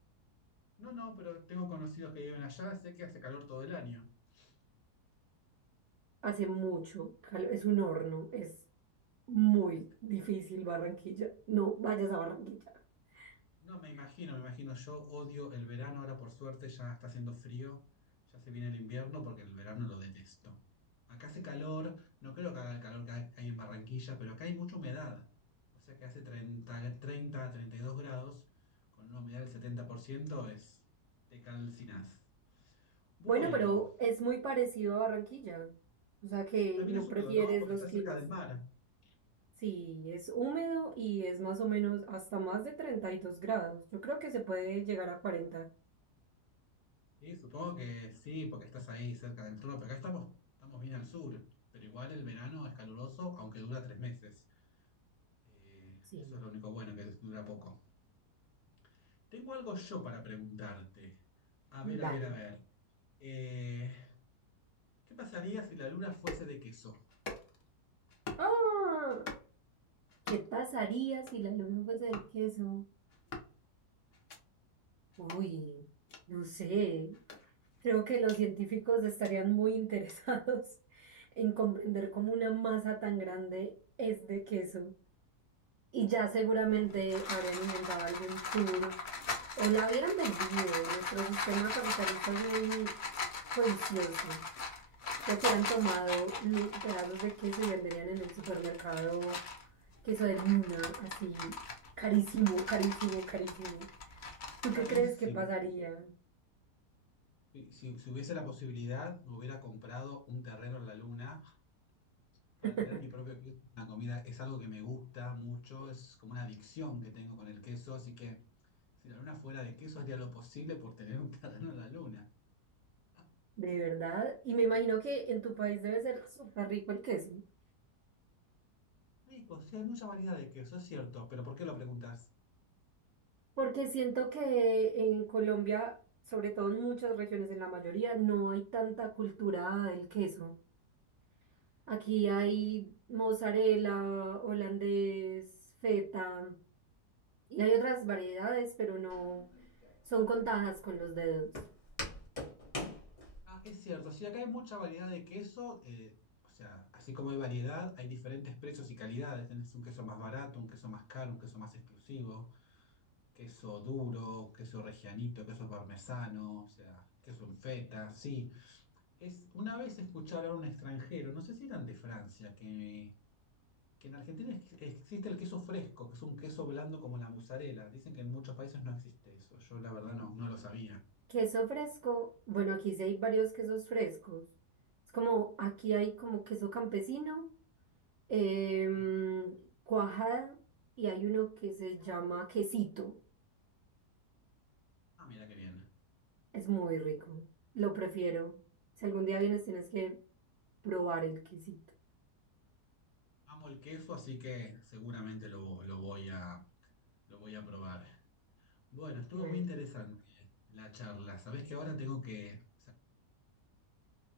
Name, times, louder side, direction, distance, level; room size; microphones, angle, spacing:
voice 1, 0.8-4.1 4.3-4.5 13.6-17.8 18.3-20.6 21.1-25.2 25.8-28.4 29.0-30.8 31.3-32.2 32.6-32.7 33.2-33.9 36.8-38.6 47.2-50.3 50.6-51.4 51.7-54.3 55.5-56.0 56.3-57.8 59.3-61.2 61.7-62.6 63.2-64.2 65.1-67.0 104.7-105.4 107.5-111.5 112.6-118.4 119.0-122.2 123.1-123.3 129.3-132.2 153.5-156.1 156.4-162.9 163.3-168.8 169.2-173.1 174.0-181.0 192.0-192.2 195.2-195.9 203.5-206.6 207.3-208.2 208.9-212.9, left 3 dB, 75° left, 1.3 m, -43 dB
voice 2, 6.2-8.5 9.3-12.6 13.1-13.3 33.3-35.7 36.2-38.2 39.6-45.7 56.1-56.4 61.8-62.3 68.4-69.3 70.3-72.8 75.2-75.9 76.3-77.2 77.8-83.7 84.0-84.9 85.9-89.0 89.3-92.9 93.6-94.4 95.3-99.4 100.0-101.6 102.0-103.9 104.1-104.2 104.6-106.1 112.6-113.0 123.6-127.4 133.6-136.0 136.3-140.6 141.9-145.4 145.8-146.6 147.5-149.4 150.1-151.5 181.3-184.4 185.1-187.4 188.3-189.6 189.9-190.6 191.0-193.1 196.5-197.5 197.7-198.6 199.0-200.2 200.8-201.8 209.3-209.6, right 6 dB, 75° right, 0.6 m, -34 dB
sound 1, 66.1-66.5 67.1-67.7 68.1-68.5 69.1-69.5 70.1-70.6 71.1-71.4 72.1-72.3 73.1-73.5 74.1-74.4 75.1-75.4 76.1-76.2 77.1-78.4 79.1-79.3 80.1-80.2, left 3 dB, 55° left, 1.0 m, -46 dB
sound 2, 86.7-99.6 100.1-105.0, left 4 dB, 90° left, 0.4 m, -40 dB
Walk footsteps, 149.1-153.7, left 1 dB, 30° left, 0.8 m, -45 dB
3.3 x 2.1 x 2.6 m
omnidirectional pair, 1.8 m